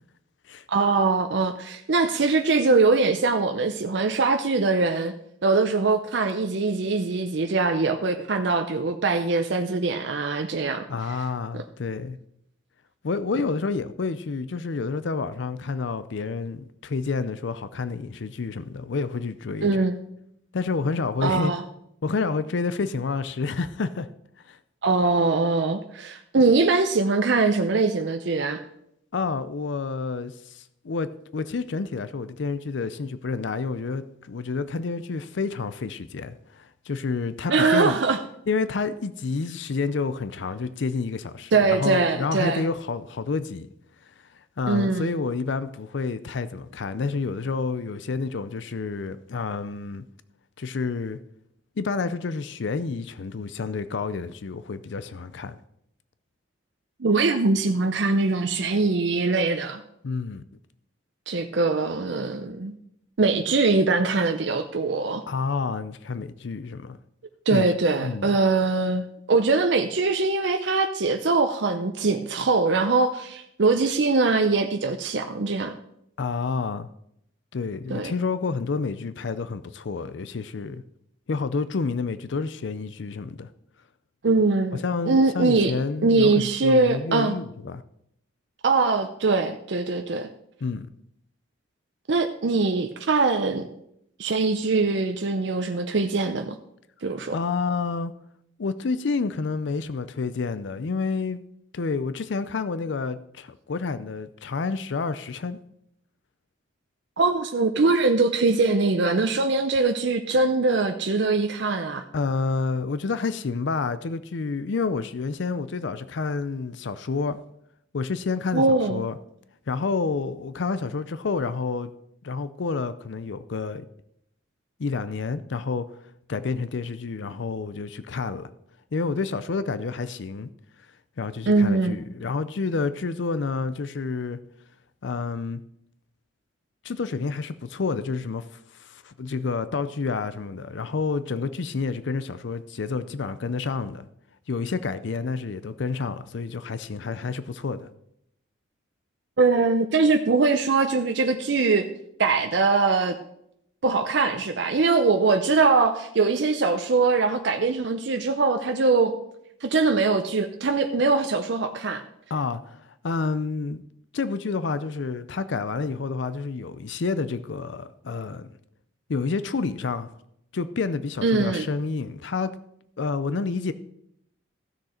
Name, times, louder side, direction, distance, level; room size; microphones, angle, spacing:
voice 1, 0.7-5.1 5.4-10.9 19.6-20.0 21.2-21.6 24.8-28.6 37.5-38.2 41.5-42.6 44.7-45.1 57.0-59.8 61.3-62.7 63.2-65.2 67.5-75.7 77.9-78.1 84.2-85.7 86.0-87.3 88.6-90.3 92.1-93.7 94.2-96.6 97.0-97.3 107.2-112.0 118.5-119.0 131.5-132.0 149.4-151.9 152.2-153.2 153.8-159.1 159.6-162.0 171.2-171.7, right 3 dB, 65° right, 0.6 m, -22 dB
voice 2, 10.9-12.2 13.0-19.8 20.5-21.5 22.0-24.1 24.4-24.6 29.1-38.0 38.5-43.7 44.6-50.0 50.6-51.2 51.8-55.6 60.0-60.4 65.3-67.0 67.5-67.7 68.0-68.3 76.2-76.9 77.5-80.8 81.3-83.5 84.8-87.8 90.6-90.9 97.3-98.1 98.6-101.4 101.7-105.6 112.1-117.4 117.9-119.2 119.7-121.9 122.2-123.9 124.8-125.9 126.3-128.5 128.9-130.5 131.2-134.4 135.0-135.6 136.8-144.0 144.5-147.9 162.3-163.8 164.1-168.5 169.1-170.1 170.5-172.5 173.0-173.7, left 4 dB, 70° left, 0.5 m, -29 dB
14.5 x 6.4 x 4.3 m
head